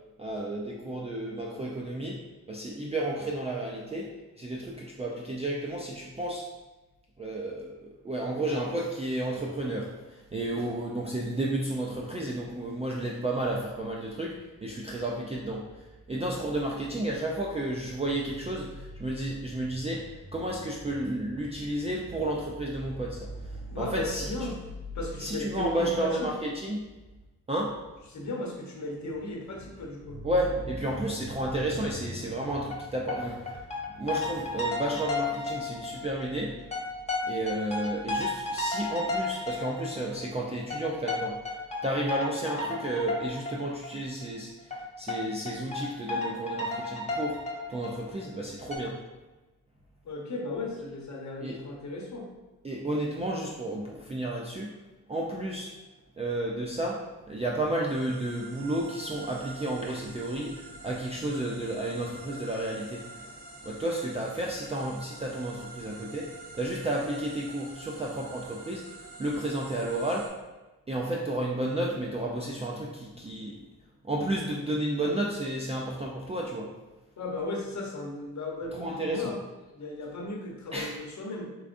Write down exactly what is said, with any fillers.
euh, des cours de macroéconomie, bah, c'est hyper ancré dans la réalité. C'est des trucs que tu peux appliquer directement si tu penses. Euh, ouais, en gros, j'ai un pote qui est entrepreneur. Et au, donc, c'est le début de son entreprise. Et donc, moi, je l'aide pas mal à faire pas mal de trucs. Et je suis très impliqué dedans. Et dans ce cours de marketing, à chaque fois que je voyais quelque chose, je me, dis, je me disais comment est-ce que je peux l'utiliser pour l'entreprise de mon pote, ça. Bah, en fait, si tu, parce que si tu vas en bachelor de marketing, hein? C'est bien parce que tu mets théorie et pratique, quoi, du coup. Ouais, et puis en plus, c'est trop intéressant et c'est vraiment un truc qui t'apporte. Moi, je trouve euh, bachelor de marketing, c'est une super idée. Et, euh, et juste, si en plus, parce qu'en plus, c'est quand tu es étudiant que tu arrives à lancer un truc euh, et justement tu utilises ces, ces, ces outils que te donne le cours de marketing pour ton entreprise, bah, c'est trop bien. Ok, bah ouais, ça a l'air d'être intéressant. Et honnêtement, juste pour, pour finir là-dessus, en plus euh, de ça, il y a pas mal de, de boulots qui sont appliqués en gros ces théories à quelque chose, de, à une entreprise de la réalité. Bah, toi, ce que tu as à faire, si tu as, si tu as ton entreprise à côté, tu as juste à appliquer tes cours sur ta propre entreprise, le présenter à l'oral, et en fait, tu auras une bonne note, mais tu auras bossé sur un truc qui, qui en plus de te donner une bonne note, c'est important pour toi, tu vois. Ah bah ouais, c'est ça, c'est un... bah, bah, trop intéressant. Il n'y a, a pas mieux que de travailler pour soi-même.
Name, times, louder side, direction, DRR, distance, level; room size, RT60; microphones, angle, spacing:
voice 1, 0.2-2.2 2.5-4.1 4.4-6.5 7.2-15.6 16.1-24.3 25.2-26.8 27.5-27.8 30.2-33.6 34.0-36.5 37.3-47.4 47.7-49.0 51.4-51.6 52.6-54.7 55.1-55.7 56.2-63.3 63.6-66.3 66.5-68.9 69.2-70.3 70.9-73.6 74.0-76.7 78.8-79.3 80.7-80.9, right 1 dB, 15° right, -3 dB, 0.4 m, -32 dB
voice 2, 23.7-24.6 24.9-26.3 28.1-30.2 50.0-52.3 77.2-79.4 79.7-81.5, left 2 dB, 45° left, -1 dB, 1.0 m, -35 dB
sound 1, 32.7-32.8 33.1-33.2 33.5-36.3 36.6-40.3 40.7-43.9 44.2-44.3 44.7-44.8 45.1-45.2 45.5-47.9 48.2-48.3 48.7-48.8, left 2 dB, 15° left, 1.2 m, -32 dB
sound 2, 57.9-70.3, right 3 dB, 80° right, 1.1 m, -46 dB
4.4 x 2.3 x 2.6 m, 1.1 s
supercardioid pair, 60°, 39 cm